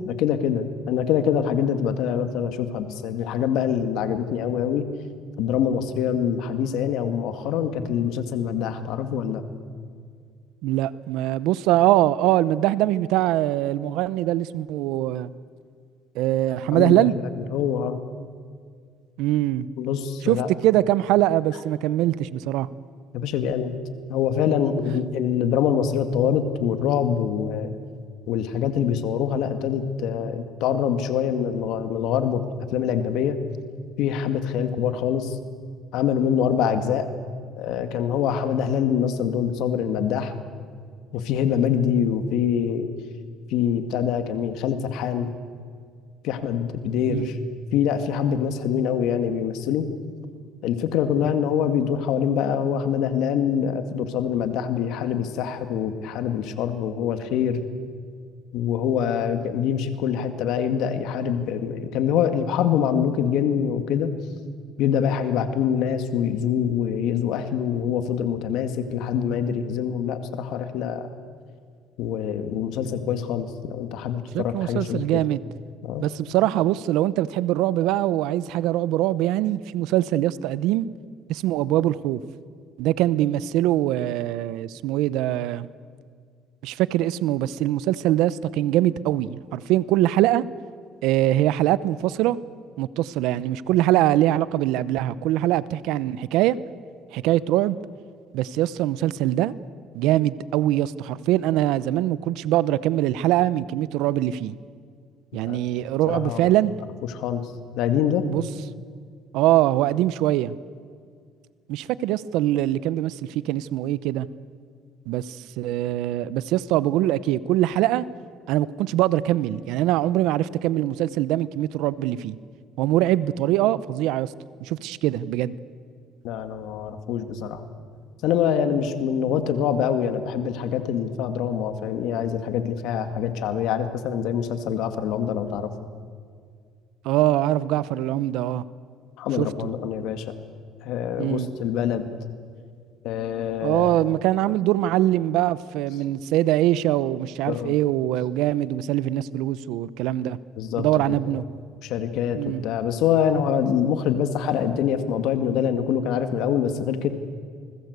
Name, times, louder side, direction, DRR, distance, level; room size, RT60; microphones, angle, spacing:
voice 1, 0.0-4.9 5.4-9.4 16.7-17.2 17.5-18.0 19.8-20.5 23.1-23.8 24.1-27.7 28.3-32.4 32.7-33.4 34.0-35.4 35.9-37.1 37.6-40.3 41.1-42.9 43.5-45.3 46.2-47.4 47.7-49.9 50.6-57.6 58.5-64.1 64.8-71.1 72.0-75.2 75.8-76.1 105.4-105.6 106.1-106.5 107.1-107.5 107.8-108.2 126.2-127.6 128.2-135.7 139.2-140.3 140.8-142.1 143.0-143.9 147.5-147.8 150.6-151.2 151.8-157.1, left 8 dB, 80° left, 9 dB, 2.1 m, -25 dB
voice 2, 10.6-15.3 16.1-17.1 19.2-19.7 20.2-20.4 20.6-22.7 47.1-47.3 74.3-75.4 76.0-80.9 81.3-82.2 82.8-85.7 86.6-90.4 91.0-92.4 92.8-96.6 97.1-97.8 98.3-99.5 99.9-104.5 105.3-106.7 108.2-108.4 109.3-110.6 111.7-114.3 115.1-118.0 118.5-122.4 122.8-124.3 124.6-125.5 137.0-138.6 139.4-139.5 141.2-141.5 143.6-150.4 150.8-151.4 152.3-152.6, right 14 dB, 80° right, 18 dB, 0.8 m, -23 dB
28.0 x 20.5 x 8.2 m, 2.1 s
cardioid pair, 100°, 0 cm